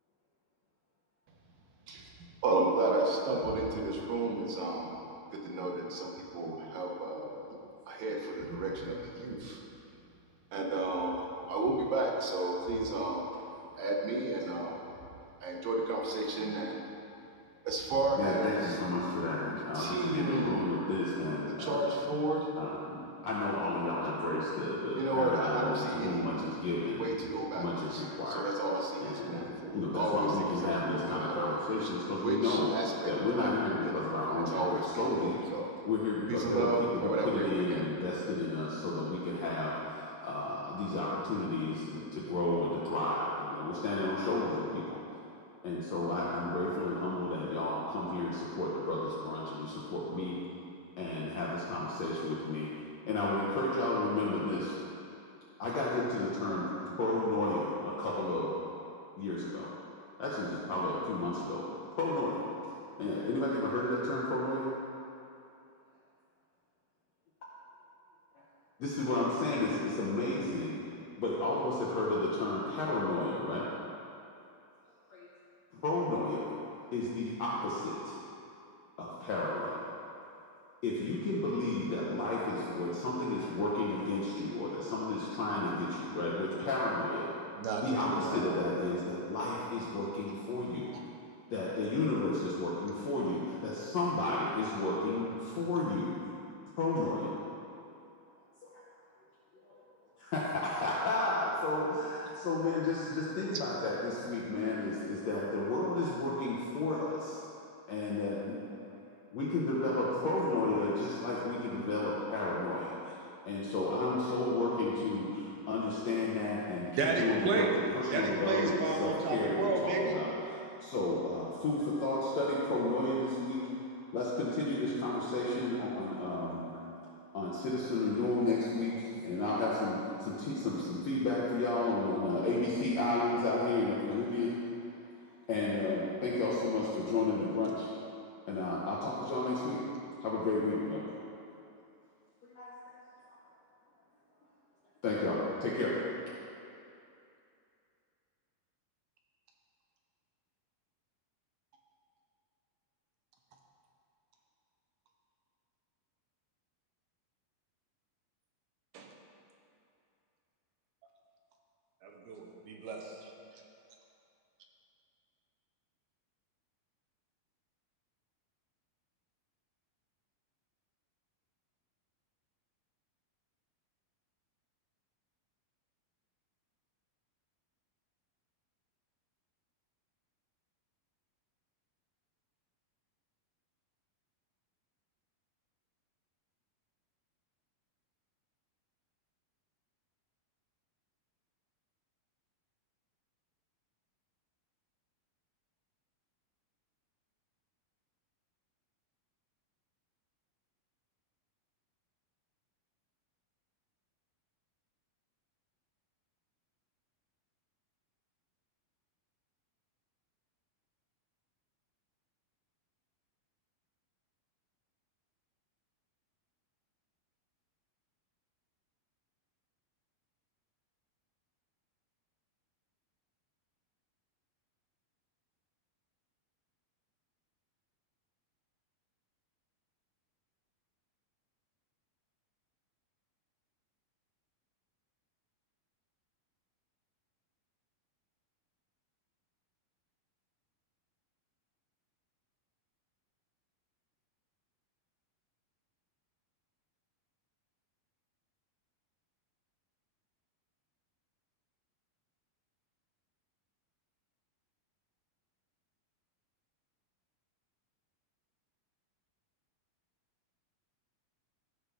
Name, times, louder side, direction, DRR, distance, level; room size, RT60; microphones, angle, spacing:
voice 1, 1.9-5.0 5.4-7.4 7.9-9.6 10.5-13.3 13.8-14.8 15.4-16.8 17.6-18.8 19.7-20.6 21.6-22.5 25.0-26.3 27.0-27.7 27.9-30.3 30.8-31.9 32.2-32.9 33.4-33.9 34.3-35.0 35.5-35.7 36.3-37.8, right 2 dB, 75° right, 0 dB, 2.5 m, -32 dB
voice 2, 18.2-21.9 22.6-27.1 27.6-28.5 29.0-32.7 33.1-35.4 35.8-36.7 37.0-45.0 45.6-50.4 50.9-54.8 55.6-58.5 59.2-59.7 60.2-62.4 63.0-64.7 68.8-70.8 71.2-73.6 75.1-75.3 75.7-76.5 76.8-78.2 79.0-79.9 80.8-87.3 87.8-91.0 91.5-96.2 96.8-97.4 98.6-98.8 99.7-99.8 100.2-107.4 107.9-108.5 109.3-113.2 113.5-117.7 117.9-126.7 127.3-134.9 135.5-137.9 138.5-139.8 140.2-141.0 142.4-143.0 145.0-145.9, left 2 dB, 70° left, -6 dB, 1.6 m, -32 dB
voice 3, 87.6-88.5 117.0-117.7 118.1-120.2 158.9-159.1 162.0-163.3, right 3 dB, 90° right, 1 dB, 2.7 m, -32 dB
14.5 x 5.7 x 3.5 m, 2.6 s
omnidirectional pair, 4.3 m